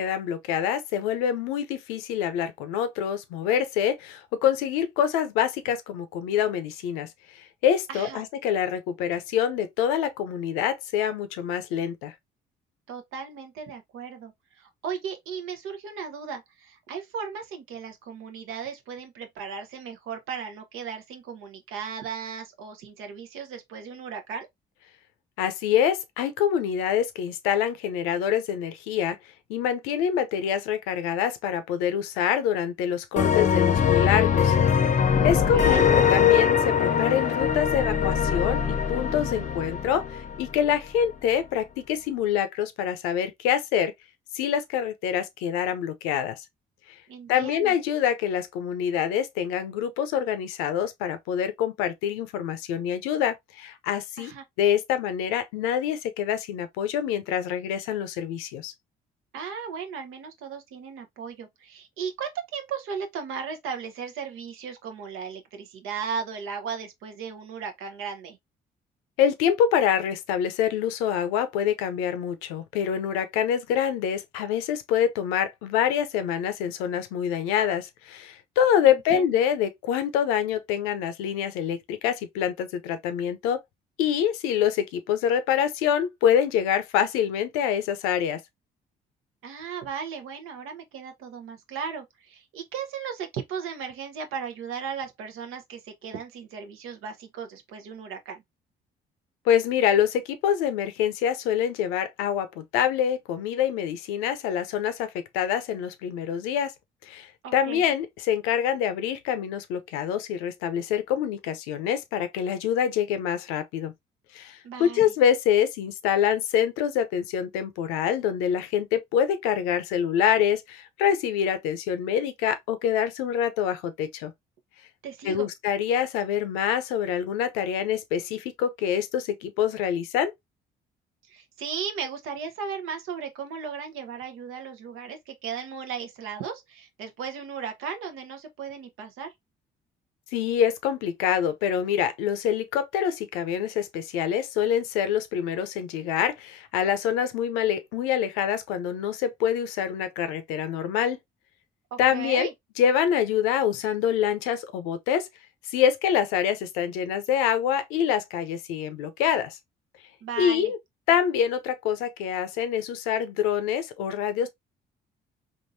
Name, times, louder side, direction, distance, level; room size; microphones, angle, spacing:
voice 1, 0.0-12.1 25.4-29.2 29.5-34.5 35.2-43.9 44.3-46.4 47.3-54.3 54.6-58.7 69.2-83.6 84.0-88.4 99.5-106.7 107.1-113.9 114.3-124.3 125.2-130.3 140.3-151.2 152.0-152.5 152.8-155.3 155.7-159.6 160.4-160.8 161.1-164.5, left 9 dB, 90° left, 0.6 m, -26 dB
voice 2, 7.9-8.2 12.9-24.5 35.5-35.9 47.1-47.7 54.2-54.4 59.3-68.4 78.9-79.3 89.4-98.4 107.4-107.8 114.6-115.1 125.0-125.5 131.3-139.3 151.9-152.5 160.2-160.7, right 6 dB, 75° right, 0.8 m, -36 dB
sound 1, 33.2-40.8, left 8 dB, 35° left, 0.6 m, -22 dB
3.6 x 2.6 x 2.6 m
supercardioid pair, 60°, 21 cm